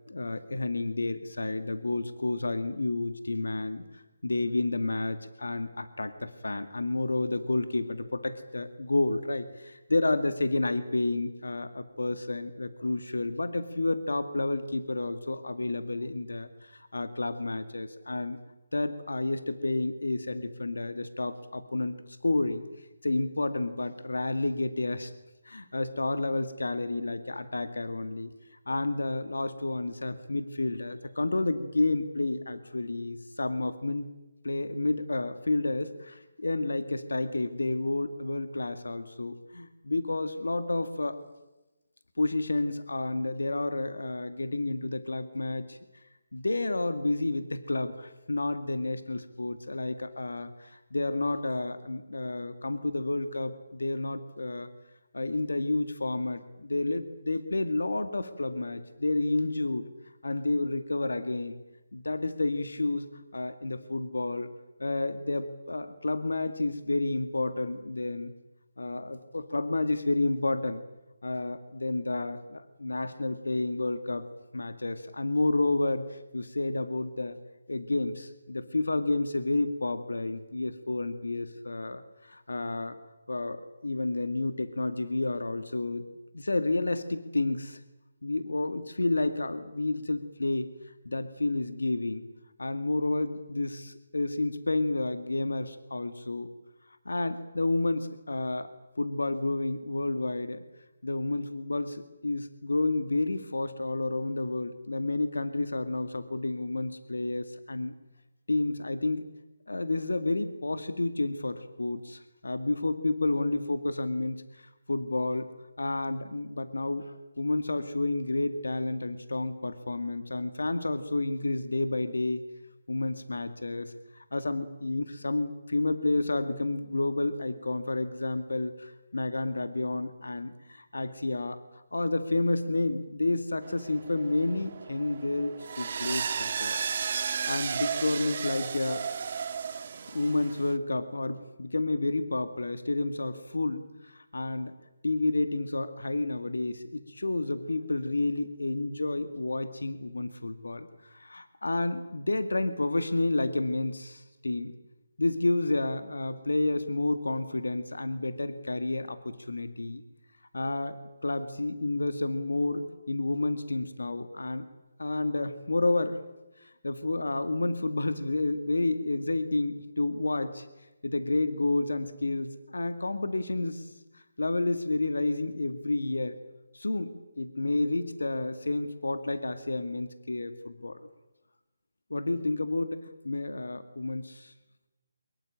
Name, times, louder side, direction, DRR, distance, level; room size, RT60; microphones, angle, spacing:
voice 1, 0.1-18.4 18.7-22.6 23.0-25.1 25.5-28.3 28.7-34.1 34.4-41.2 42.2-45.8 46.3-54.7 55.1-59.9 60.2-61.6 61.9-63.1 63.3-64.5 64.8-68.3 68.8-70.8 71.2-74.3 74.5-77.4 77.7-83.0 83.3-86.1 86.3-87.8 88.2-90.7 91.0-92.3 92.6-96.5 97.1-98.7 99.0-100.6 101.0-107.9 108.5-109.2 109.7-115.5 115.8-122.4 122.9-131.6 131.9-136.8 137.2-139.1 140.1-144.7 145.0-154.7 155.2-160.0 160.5-164.7 165.0-166.2 166.6-170.7 171.0-173.9 174.1-176.4 176.7-181.0 182.1-183.0 183.2-184.5, left 2 dB, 85° left, 10 dB, 2.1 m, -30 dB
sound 1, 133.6-140.8, right 6 dB, 45° right, 1.7 m, -34 dB
24.5 x 21.5 x 8.9 m, 1.0 s
figure-of-eight pair, 160°, 0 cm